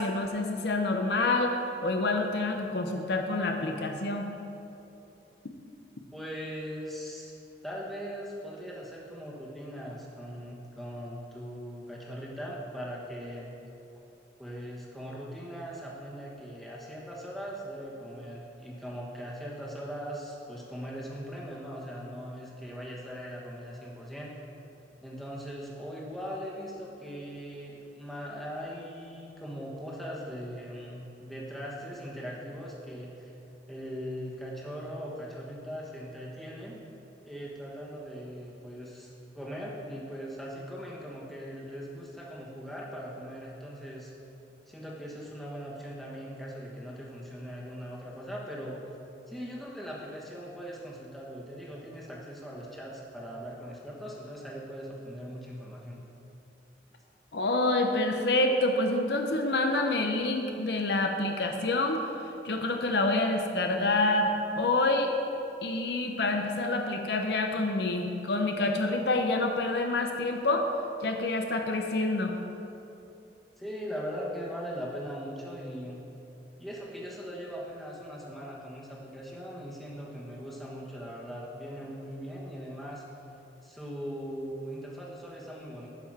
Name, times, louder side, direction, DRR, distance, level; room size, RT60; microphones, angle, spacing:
voice 1, 0.0-4.3 57.3-62.1 62.4-65.1 65.6-70.7 71.0-72.3, left 2 dB, 65° left, 4 dB, 0.7 m, -27 dB
voice 2, 6.1-7.3 7.6-13.5 14.4-24.3 25.0-33.3 33.7-36.8 37.2-39.1 39.3-44.1 44.7-48.9 49.3-56.0 73.6-76.0 76.6-83.0 83.6-85.9, equal, ahead, -5 dB, 1.3 m, -40 dB
11.5 x 5.8 x 4.7 m, 2.8 s
head